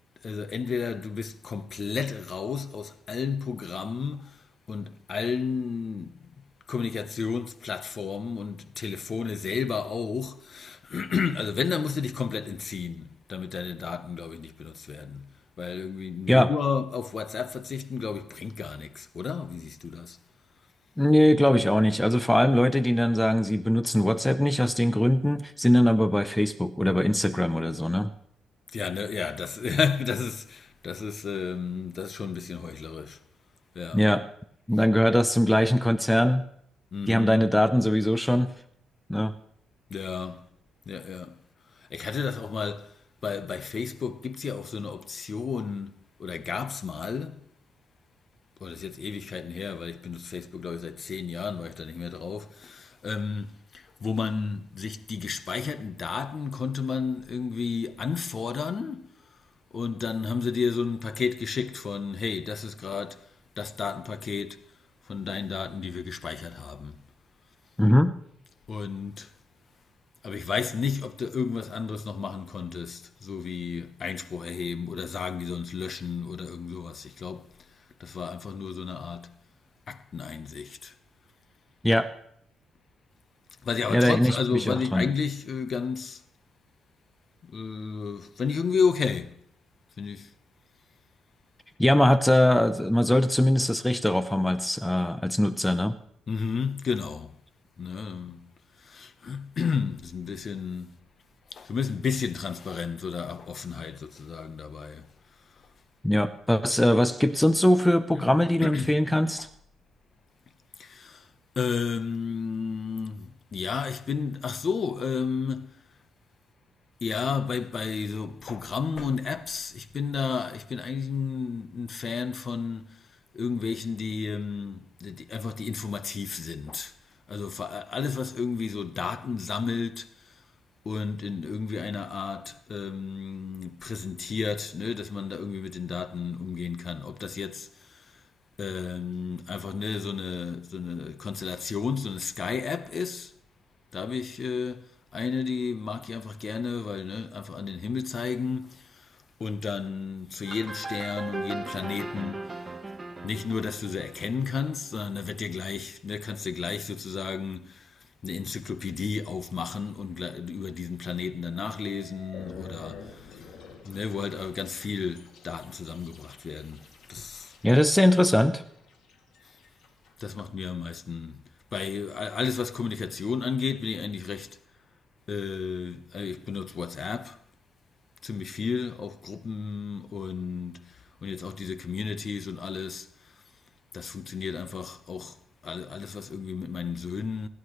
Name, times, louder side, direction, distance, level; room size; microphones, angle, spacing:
voice 1, 0.2-15.3 15.6-20.2 28.7-33.2 33.7-34.0 36.9-37.5 39.9-40.5 40.9-41.4 41.8-47.4 48.6-59.1 59.7-63.3 63.6-64.7 65.0-67.0 68.7-69.3 70.2-77.5 78.0-79.4 79.9-80.9 83.6-86.2 87.4-89.3 90.0-90.3 96.3-97.3 97.8-98.5 98.8-100.9 101.5-105.1 108.1-108.3 108.6-108.9 109.4-109.5 110.8-111.3 111.6-115.8 117.0-123.1 123.3-126.9 127.3-130.3 130.8-138.2 138.6-143.3 143.9-152.5 153.2-163.4 163.8-167.5 169.4-169.6 170.2-171.4 171.7-174.6 175.3-177.4 178.2-183.3 183.9-187.5, left 6 dB, 50° left, 1.0 m, -32 dB
voice 2, 21.0-28.1 33.9-34.2 34.7-36.4 37.1-38.5 39.1-39.3 67.8-68.1 81.8-82.1 83.9-85.1 91.8-96.0 106.0-109.5 167.6-168.6, left 1 dB, 5° left, 0.7 m, -22 dB
sound 1, 150.5-155.1, right 3 dB, 25° right, 1.0 m, -38 dB
sound 2, 158.9-159.2 159.6-160.0 160.4-160.5 161.3-170.4, left 5 dB, 80° left, 2.6 m, -49 dB
30.0 x 11.5 x 3.3 m
cardioid pair, 90°, 0 cm